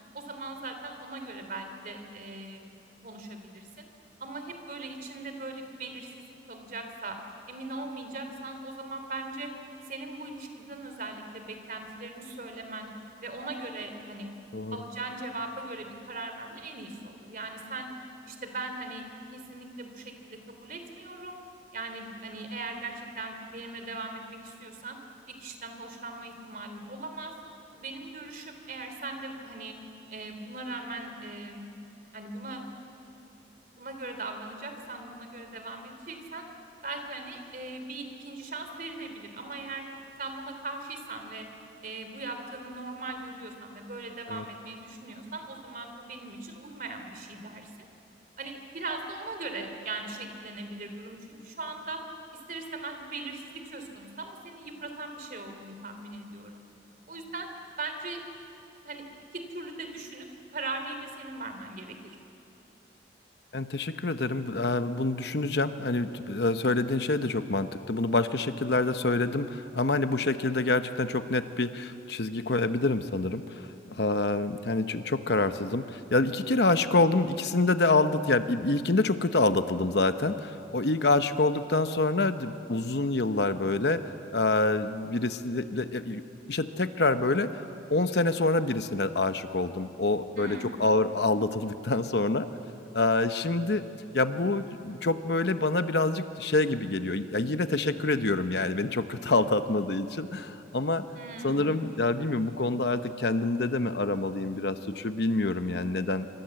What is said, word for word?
O zaman zaten ona göre belki de e, konuşabilirsin. Ama hep böyle içinde böyle bir belirsizlik kalacaksa, emin olmayacaksan o zaman bence senin bu ilişkiden özellikle beklentilerini söylemen ve ona göre hani alacağın cevaba göre bir karar vermen en iyisi olur. Yani sen işte ben hani kesinlikle bu şekilde kabul etmiyorum. Yani hani eğer gerçekten benimle devam etmek istiyorsan bir kişiden hoşlanma ihtimalim olamaz. Benim görüşüm eğer sen de hani e, buna rağmen e, hani buna buna göre davranacaksan, buna göre devam edeceksen belki hani e, bir ikinci şans verilebilir. Ama eğer sen buna karşıysan ve e, bu yaptığını normal görüyorsan ve böyle devam etmeyi düşünüyorsan o zaman benim için uymayan bir şey dersin. Hani biraz da ona göre yani şekillenebilir durum. Çünkü şu anda ister istemez bir belirsizlik söz konusu ama seni yıpratan bir şey olduğunu tahmin ediyorum. O yüzden bence hani iki türlü de düşünüp kararını yine senin vermen gerekir. Ben teşekkür ederim. Bunu düşüneceğim. Hani söylediğin şey de çok mantıklı. Bunu başka şekillerde söyledim ama hani bu şekilde gerçekten çok net bir çizgi koyabilirim sanırım. Yani çok kararsızım. Ya iki kere aşık oldum. İkisinde de aldat. Yani ilkinde çok kötü aldatıldım zaten. O ilk aşık olduktan sonra uzun yıllar böyle birisiyle işte tekrar böyle on sene sonra birisine aşık oldum. O böyle çok ağır aldatıldıktan sonra. Şimdi ya bu çok böyle bana birazcık şey gibi geliyor. Ya yine teşekkür ediyorum yani beni çok kötü aldatmadığı için. Ama sanırım ya bilmiyorum bu konuda artık kendimde de mi aramalıyım biraz suçu bilmiyorum yani neden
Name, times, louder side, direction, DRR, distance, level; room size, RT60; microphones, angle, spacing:
voice 1, 0.1-2.6 3.0-3.9 4.2-7.2 7.5-9.5 9.9-12.9 13.2-14.3 14.7-17.9 18.2-19.0 19.3-21.4 21.7-25.0 25.3-27.3 27.7-29.8 30.1-31.7 32.1-32.6 33.7-36.4 36.8-39.8 40.2-41.5 41.8-47.7 48.4-52.0 52.3-56.5 57.1-57.5 57.8-58.2 58.8-59.0 59.3-62.2 90.4-90.8 101.2-101.7, right 2 dB, 45° right, 6 dB, 3.0 m, -39 dB
voice 2, 63.5-84.0 84.3-86.2 86.5-87.6 87.9-92.5 92.9-93.8 94.1-101.0 101.4-106.3, left 2 dB, 60° left, 10 dB, 0.9 m, -27 dB
26.5 x 25.5 x 7.7 m, 2.8 s
head